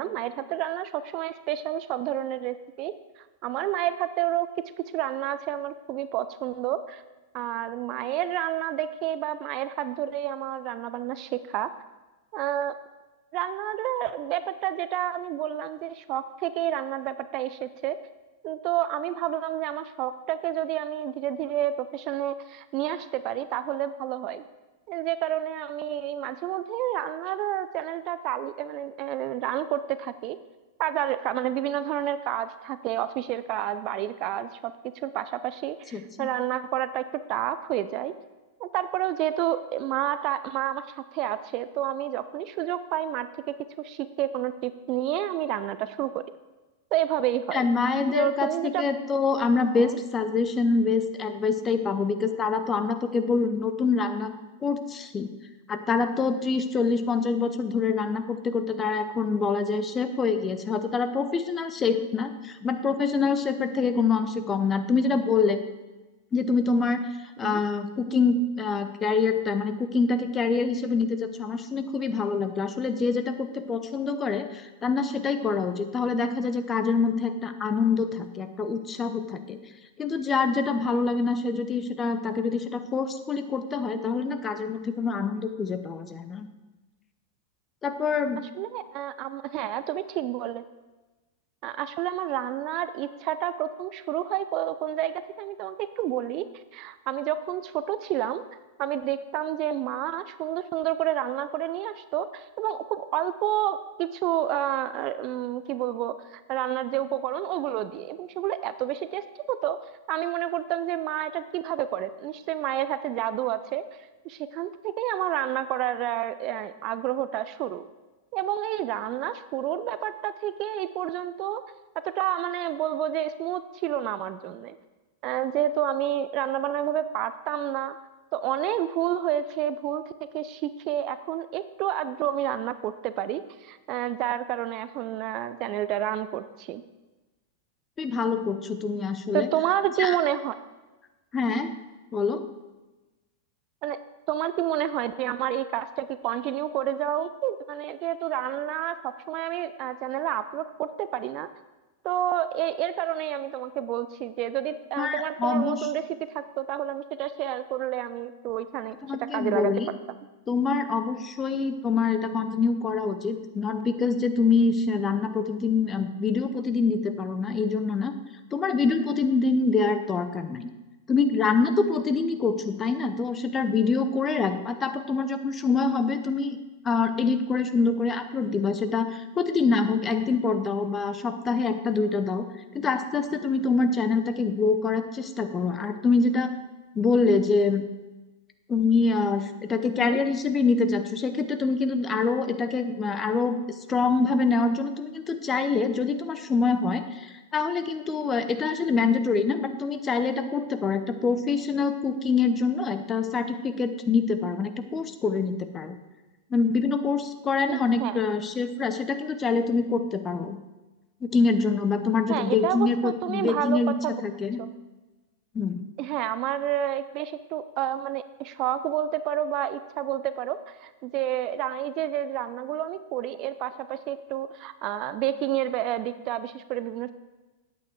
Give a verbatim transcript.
মায়ের হাতের রান্না সবসময় স্পেশাল সব ধরনের রেসিপি। আমার মায়ের হাতেরও কিছু কিছু রান্না আছে আমার খুবই পছন্দ। আর মায়ের রান্না দেখে বা মায়ের হাত ধরে আমার রান্না বান্না শেখা। আহ রান্নার ব্যাপারটা যেটা আমি বললাম যে শখ থেকেই রান্নার ব্যাপারটা এসেছে। তো আমি ভাবলাম যে আমার শখটাকে যদি আমি ধীরে ধীরে প্রফেশনে নিয়ে আসতে পারি তাহলে ভালো হয়। যে কারণে আমি এই মাঝে মধ্যে রান্নার চ্যানেলটা চালিয়ে মানে রান করতে থাকি। কাজ আর মানে বিভিন্ন ধরনের কাজ থাকে, অফিসের কাজ, বাড়ির কাজ, সবকিছুর পাশাপাশি আচ্ছা আচ্ছা। রান্না করাটা একটু টাফ হয়ে যায়। তারপরেও যেহেতু মাটা মা আমার সাথে আছে, তো আমি যখনই সুযোগ পাই মার থেকে কিছু শিখে কোনো টিপস নিয়ে আমি রান্নাটা শুরু করি। তো এভাবেই হয়। হ্যাঁ, তো মায়েদের কাছ তুমি যেটা থেকে তো আমরা বেস্ট সাজেশন বেস্ট অ্যাডভাইসটাই পাবো, বিকজ তারা তো, আমরা তো কেবল নতুন রান্না করছি, আর তারা তো ত্রিশ চল্লিশ পঞ্চাশ বছর ধরে রান্না করতে করতে তারা এখন বলা যায় শেফ হয়ে গিয়েছে। হয়তো তারা প্রফেশনাল শেফ না, বাট প্রফেশনাল শেফের থেকে কোনো অংশে কম না। আর তুমি যেটা বললে যে তুমি তোমার কুকিং ক্যারিয়ারটা মানে কুকিংটাকে ক্যারিয়ার হিসেবে নিতে চাচ্ছ, আমার শুনে খুবই ভালো লাগলো। আসলে যে যেটা করতে পছন্দ করে তার না সেটাই করা উচিত, তাহলে দেখা যায় যে কাজের মধ্যে একটা আনন্দ থাকে, একটা উৎসাহ থাকে। কিন্তু যার যেটা ভালো লাগে না, সে যদি সেটা, তাকে যদি সেটা ফোর্সফুলি করতে হয়, তাহলে না কাজের মধ্যে কোনো আনন্দ খুঁজে পাওয়া যায় না। তারপর আসলে আহ, আম- হ্যাঁ তুমি ঠিক বললে। আ- আসলে আমার রান্নার ইচ্ছাটা প্রথম শুরু হয় কো- কোন জায়গা থেকে আমি তোমাকে একটু বলি। আমি যখন ছোট ছিলাম আমি দেখতাম যে মা সুন্দর সুন্দর করে রান্না করে নিয়ে আসতো, এবং খুব অল্প কিছু আহ উম, কি বলবো, রান্নার যে উপকরণ ওগুলো দিয়ে, এবং সেগুলো এত বেশি টেস্টি হতো। আমি মনে করতাম যে মা এটা কিভাবে করে, নিশ্চয়ই মায়ের হাতে জাদু আছে। তো সেখান থেকেই আমার রান্না করার আহ, আহ, আগ্রহটা শুরু। এবং এই রান্না শুরুর ব্যাপারটা থেকে এই পর্যন্ত এতটা মানে বলবো যে স্মুথ ছিল না আমার জন্য। যেহেতু আমি রান্না বান্না ভাবে পারতাম না, তো অনেক ভুল হয়েছে, ভুল থেকে শিখে এখন একটু আধটু আমি রান্না করতে পারি। আহ, যার কারণে এখন চ্যানেলটা রান করছি। খুবই ভালো করছো তুমি তো আসলে। তোমার কি আচ্ছা, মনে হয়, হ্যাঁ বলো। মানে তোমার কি মনে হয় যে আমার এই কাজটা কি কন্টিনিউ করে যাওয়া উচিত? মানে যেহেতু রান্না সবসময় আমি চ্যানেলে আপলোড করতে পারি না, তো এ- এর কারণেই আমি তোমাকে বলছি যে যদি আহ, আমার তোমার কোনো নতুন অবশ্য রেসিপি থাকতো তাহলে আমি সেটা শেয়ার করলে আমি একটু ওইখানে সেটা তোমাকে কাজে লাগাতে বলি, পারতাম। তোমার অবশ্যই তোমার এটা কন্টিনিউ করা উচিত। নট বিকজ যে তুমি সে- রান্না প্রতিদিন ভিডিও প্রতিদিন দিতে পারো না এই জন্য না, তোমার ভিডিও প্রতিদিন দেওয়ার দরকার নাই। তুমি রান্না তো প্রতিদিনই করছো তাই না, তো সেটার ভিডিও করে রাখবা, তারপর তোমার যখন সময় হবে তুমি এডিট করে সুন্দর করে আপলোড দিবা। সেটা প্রতিদিন না হোক, একদিন পর দাও বা সপ্তাহে একটা দুইটা দাও, কিন্তু আস্তে আস্তে তুমি তোমার চ্যানেলটাকে গ্রো করার চেষ্টা করো। আর তুমি যেটা বললে যে তুমি আহ, এটাকে হুম। ক্যারিয়ার হিসেবে নিতে চাচ্ছ, সেক্ষেত্রে তুমি কিন্তু আরো এটাকে আহ, আরো স্ট্রং ভাবে নেওয়ার জন্য তুমি কিন্তু চাইলে, যদি তোমার সময় হয় তাহলে কিন্তু আহ, এটা আসলে ম্যান্ডেটরি না, বাট তুমি চাইলে এটা করতে পারো। একটা প্রফেশনাল কুকিং এর জন্য একটা সার্টিফিকেট নিতে পারো, মানে একটা কোর্স করে নিতে পারো। মানে বিভিন্ন কোর্স করে না অনেক হ্যাঁ, শেফরা, সেটা কিন্তু চাইলে তুমি করতে পারো কুকিং এর জন্য, বা তোমার যদি হ্যাঁ এটা বেকিং এর অবশ্য তুমি বেকিং ভালো এর কথা ইচ্ছা থাকে। বলেছো। হুম। হ্যাঁ, আমার আহ, বেশ একটু আহ, মানে শখ বলতে পারো বা ইচ্ছা বলতে পারো যে রা- এই যে যে রান্নাগুলো আমি করি এর পাশাপাশি একটু আহ বেকিং এর ব্যা- দিকটা, বিশেষ করে বিভিন্ন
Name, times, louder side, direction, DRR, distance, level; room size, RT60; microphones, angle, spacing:
voice 1, 0.0-2.9 3.4-4.5 4.9-7.0 7.3-11.7 12.3-12.7 13.3-18.0 18.4-24.4 24.9-30.4 30.8-34.7 35.0-38.1 38.6-46.2 46.9-47.7 48.1-48.9 49.8-50.0 67.4-67.6 88.6-90.6 91.6-96.5 96.7-98.4 98.8-109.8 110.1-113.8 114.2-117.8 118.3-121.6 122.1-124.8 125.2-128.0 128.3-130.0 130.3-136.8 139.3-140.5 142.3-142.4 143.8-144.0 144.3-151.5 152.0-156.0 156.3-159.7 190.0-190.2 207.7-208.2 212.3-214.2 214.6-214.7 216.0-227.1, right 12 dB, 40° right, 13 dB, 0.4 m, -29 dB
voice 2, 35.9-36.3 47.5-54.3 54.6-55.3 55.7-65.6 66.3-67.1 67.4-79.6 80.0-86.5 87.8-88.4 138.0-139.5 140.0-140.1 141.3-141.7 142.1-142.4 155.0-155.8 159.0-159.9 160.5-168.1 168.5-170.7 171.1-176.6 176.8-182.5 182.7-186.6 186.9-187.8 188.7-193.6 193.9-206.0 206.5-210.6 211.2-213.9 214.2-214.6 215.5-215.8, left 4 dB, 20° left, 9 dB, 0.8 m, -25 dB
9.2 x 8.3 x 4.7 m, 1.1 s
figure-of-eight pair, 95°, 0 cm